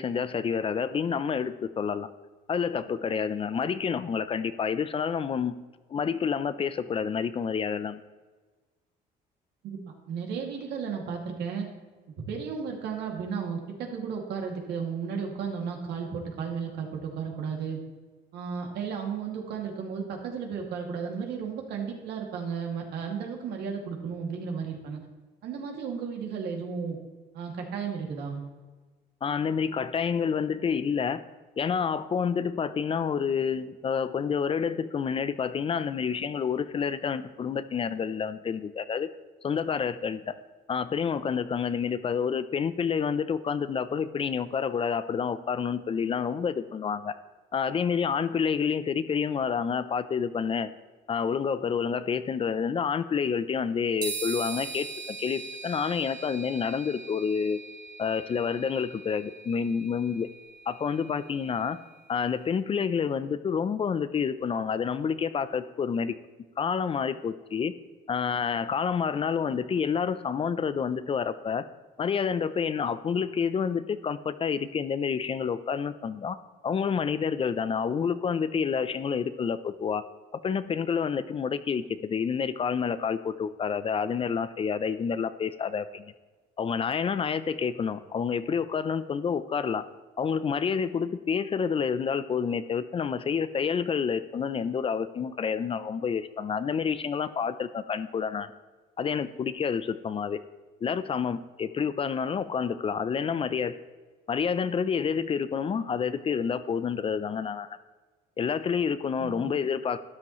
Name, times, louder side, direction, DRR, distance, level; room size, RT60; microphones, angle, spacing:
voice 1, 0.0-2.1 2.5-5.5 5.9-8.0 29.2-31.2 31.6-39.1 39.4-40.3 40.7-47.1 47.5-50.7 51.1-57.6 58.0-60.3 60.7-61.8 62.1-66.2 66.6-67.7 68.1-71.7 72.0-80.0 80.4-86.1 86.6-89.9 90.2-98.5 99.0-100.4 100.8-103.8 104.3-107.7 108.4-110.0, left 6 dB, 35° left, 13 dB, 0.5 m, -28 dB
voice 2, 10.1-11.7 12.3-17.8 18.3-25.0 25.4-27.0 27.3-28.4 109.2-109.3, right 6 dB, 75° right, 1 dB, 2.3 m, -34 dB
sound 1, 54.0-61.7, right 5 dB, 60° right, 3.6 m, -41 dB
13.0 x 10.5 x 3.1 m, 1.3 s
cardioid pair, 110°, 17 cm